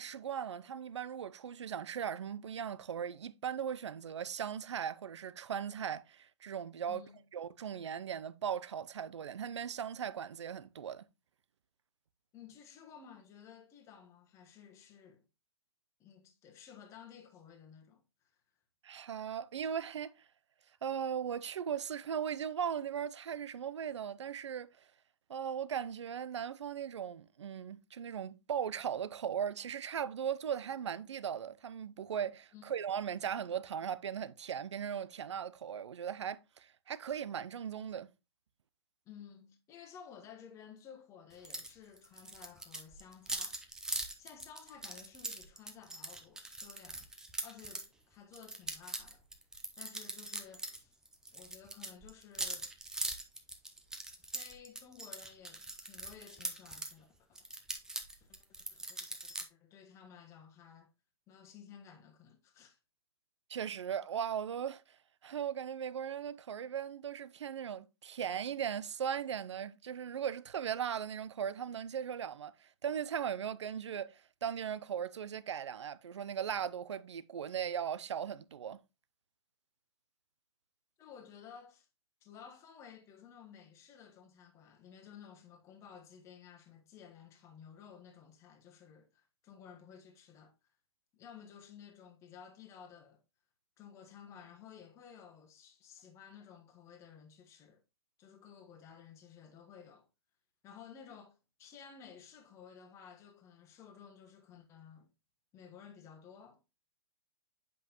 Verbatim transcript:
吃惯了，他们一般如果出去想吃点什么不一样的口味，一般都会选择湘菜或者是川菜这种比较重嗯油重盐点的爆炒菜多点。他那边湘菜馆子也很多的。你去吃过吗？你觉得地道吗？还是是嗯适合当地口味的那种？好，因为呃，我去过四川，我已经忘了那边儿菜是什么味道了。但是，呃，我感觉南方那种，嗯，就那种爆炒的口味儿，其实差不多做的还蛮地道的。他们不会刻意的往里面加很多糖，让它变得很甜，变成那种甜辣的口味儿。我觉得还还可以，蛮正宗的。嗯，因为像我在这边最火的也是川菜和湘菜，现在湘菜感觉甚至比川菜还要多，就有点，而且还做的挺辣的。但是就是我觉得可能就是非中国人也挺多也挺喜欢吃的，对他们来讲还蛮有新鲜感的，可能。确实，哇，我都，我感觉美国人的口味一般都是偏那种甜一点、酸一点的，就是如果是特别辣的那种口味，他们能接受了吗？当地餐馆有没有根据当地人口味做一些改良呀？比如说那个辣度会比国内要小很多。就我觉得主要分为，比如说那种美式的中餐馆，里面就是那种什么宫保鸡丁啊、什么芥蓝炒牛肉那种菜，就是中国人不会去吃的。要么就是那种比较地道的中国餐馆，然后也会有喜喜欢那种口味的人去吃，就是各个国家的人其实也都会有。然后那种偏美式口味的话，就可能受众就是可能美国人比较多。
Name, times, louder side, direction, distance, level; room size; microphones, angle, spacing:
voice 1, 0.0-7.0 7.3-11.0 18.8-20.1 20.8-24.7 25.3-38.1 63.5-64.8 65.2-78.8, right 8 dB, 90° right, 0.5 m, -38 dB
voice 2, 6.9-7.2 12.3-15.2 16.0-18.0 32.5-32.7 39.0-43.6 44.2-47.1 47.4-49.2 49.8-50.9 51.3-52.7 54.2-57.4 58.0-58.4 58.7-60.9 61.3-62.8 81.0-81.9 82.2-90.5 91.1-93.2 93.8-97.8 98.2-100.1 100.6-105.1 105.5-106.6, left 7 dB, 20° left, 1.1 m, -55 dB
sound 1, 41.4-41.7 42.0-47.9 48.3-50.8 51.0-56.9 57.3-59.4, right 2 dB, 5° right, 0.6 m, -41 dB
7.6 x 5.4 x 2.9 m
hypercardioid pair, 150°, 14 cm